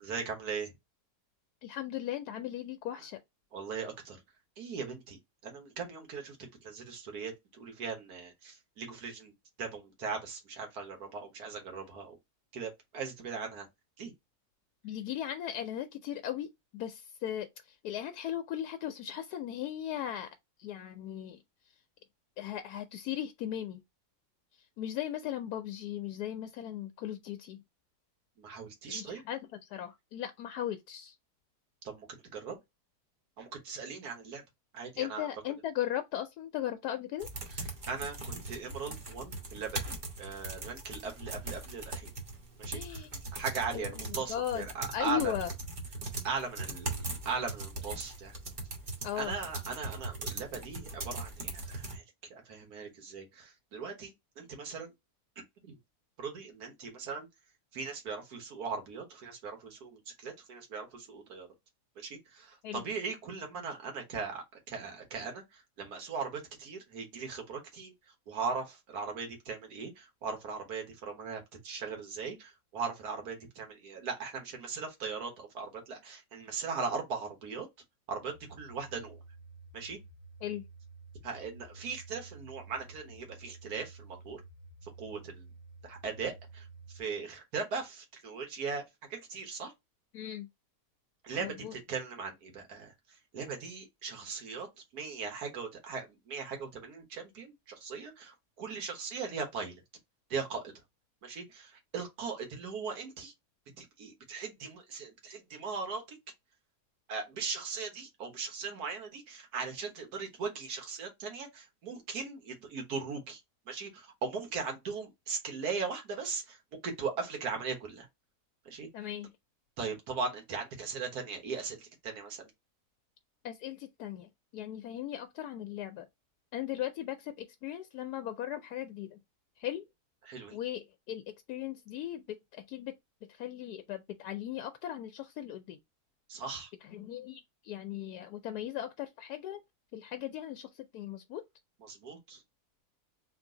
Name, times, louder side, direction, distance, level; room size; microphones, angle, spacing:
voice 1, 0.0-0.7 3.5-4.2 4.6-9.3 9.6-12.2 12.5-13.7 14.0-14.1 28.4-29.2 31.8-32.6 33.4-34.4 34.7-35.3 37.5-42.1 42.6-43.1 43.3-45.3 46.2-48.3 49.2-52.0 52.3-54.9 55.6-55.8 56.2-57.3 57.7-61.5 62.0-77.7 78.1-79.2 79.7-80.0 81.2-84.4 84.8-85.5 85.8-88.8 89.1-89.7 91.2-94.7 94.9-99.8 100.3-100.7 101.2-103.3 103.8-106.2 107.1-113.4 113.7-118.1 118.7-119.1 119.8-122.5 130.2-130.6 136.3-136.7 141.8-142.4, right 5 dB, 75° right, 1.8 m, -39 dB
voice 2, 1.6-3.2 14.8-20.3 20.6-21.4 22.4-23.8 24.8-27.6 28.9-29.4 29.7-31.1 35.0-37.3 42.7-43.1 43.7-44.6 44.9-45.5 49.0-49.3 62.6-62.8 80.4-80.6 90.1-90.5 91.4-91.7 118.9-119.3 123.4-126.1 126.5-129.2 129.6-129.8 130.5-132.9 133.3-135.8 136.8-139.6 139.9-141.4, left 11 dB, 80° left, 1.1 m, -37 dB
sound 1, 37.2-52.0, right 2 dB, 35° right, 1.1 m, -40 dB
sound 2, 78.3-87.0, right 3 dB, 10° right, 0.5 m, -52 dB
3.7 x 2.6 x 3.8 m
omnidirectional pair, 1.7 m